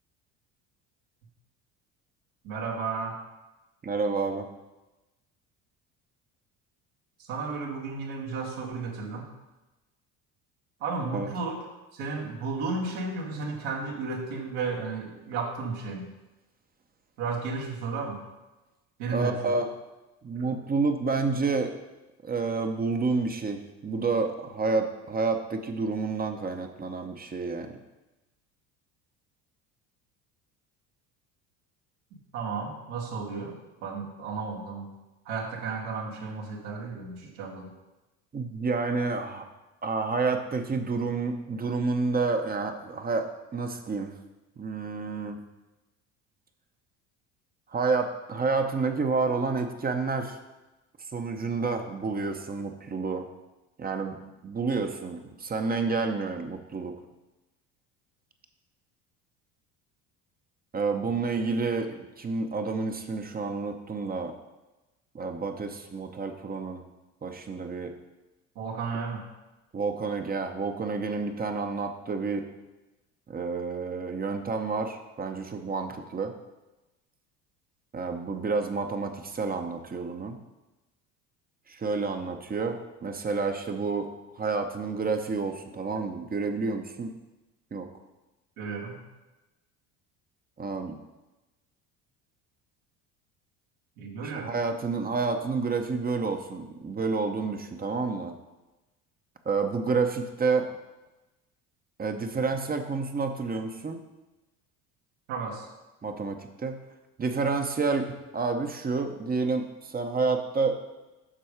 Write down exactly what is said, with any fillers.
Merhaba. Merhaba abi. Sana böyle bugün yine bir güzel soru getirdim. Abi Evet. mutluluk senin bulduğun bir şey mi yoksa senin kendi ürettiğin ve yani yaptığın bir şey mi? Biraz geniş bir soru ama derinletiyor. Aa, mutluluk bence e, bulduğum bir şey. Bu da hayat hayattaki durumundan kaynaklanan bir şey yani. Tamam. Nasıl oluyor? Ben anlamadım. Hayatta kaynaklanan bir şey olması yeterli değil mi? Düşüncem bu. Yani a, hayattaki durum durumunda ya hay- nasıl diyeyim? Hmm, hayat hayatındaki var olan etkenler sonucunda buluyorsun mutluluğu. Yani buluyorsun. Senden gelmiyor mutluluk. Ee, Bununla ilgili kim adamın ismini şu an unuttum da e, Bates Motel Pro'nun başında bir Volkan öyle mi? Volkan Öge, Volkan Öge'nin bir tane anlattığı bir e, yöntem var. Bence çok mantıklı. Yani bu biraz matematiksel anlatıyor bunu. Şöyle anlatıyor. Mesela işte bu hayatının grafiği olsun, tamam mı? Görebiliyor musun? Yok. Görüyorum. Tamam. İyi İşte görüyorum. hayatının hayatının grafiği böyle olsun. Böyle olduğunu düşün, tamam mı? Ee, bu grafikte e, diferansiyel konusunu hatırlıyor musun? Çok az. Matematikte. Diferansiyel abi şu, diyelim sen hayatta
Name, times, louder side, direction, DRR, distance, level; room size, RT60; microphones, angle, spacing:
voice 1, 2.4-3.2 7.2-9.3 10.8-11.7 11.9-16.1 17.2-18.2 19.0-19.6 20.4-20.6 32.3-33.5 33.8-34.9 35.3-37.7 68.6-69.2 88.6-89.0 94.0-94.5 95.8-95.9 105.3-105.7, right 4 dB, 75° right, -3 dB, 2.2 m, -33 dB
voice 2, 3.8-4.5 11.1-11.3 19.1-19.7 20.2-21.7 22.2-27.7 38.3-39.4 39.8-44.1 44.6-45.4 47.7-50.4 51.1-53.3 53.8-54.2 54.4-56.9 60.7-64.3 65.1-66.8 67.2-67.9 69.7-72.5 73.3-76.3 77.9-80.4 81.7-84.1 84.3-87.1 87.7-87.9 90.6-91.0 94.2-98.3 99.5-100.7 102.0-104.0 106.0-106.8 107.2-110.9, right 4 dB, 25° right, 6 dB, 0.9 m, -29 dB
7.5 x 5.4 x 5.0 m, 1.1 s
supercardioid pair, 85°, 36 cm